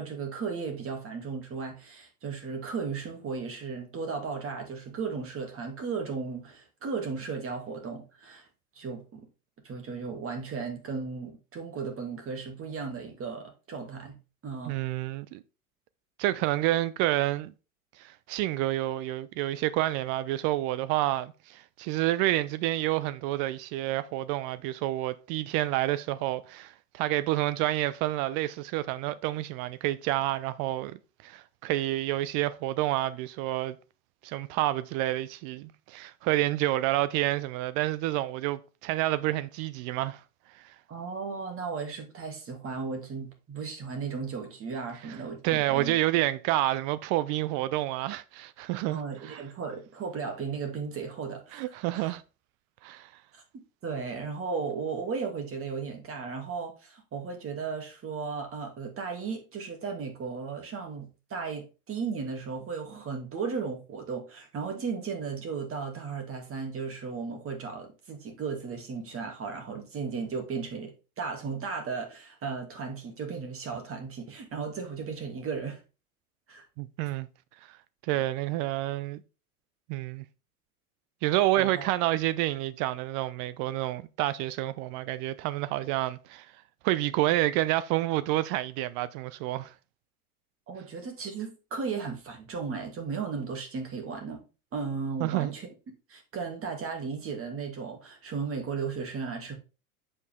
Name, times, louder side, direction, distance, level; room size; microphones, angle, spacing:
voice 1, 0.0-8.5 8.7-9.3 9.6-14.2 14.4-14.8 40.9-45.9 48.9-52.1 53.3-53.4 53.8-70.9 71.2-75.8 76.5-76.6 81.6-81.9 90.7-94.4 94.7-95.7 96.1-99.6, right 5 dB, 30° right, 2.7 m, -35 dB
voice 2, 14.6-15.4 16.2-17.5 18.0-33.8 34.2-40.2 45.4-49.4 51.5-52.2 52.8-53.1 76.8-77.3 78.1-79.2 79.9-80.2 81.2-86.5 86.8-89.7 95.2-95.5, right 15 dB, 45° right, 0.7 m, -29 dB
8.1 x 5.5 x 3.6 m
hypercardioid pair, 90°, 43 cm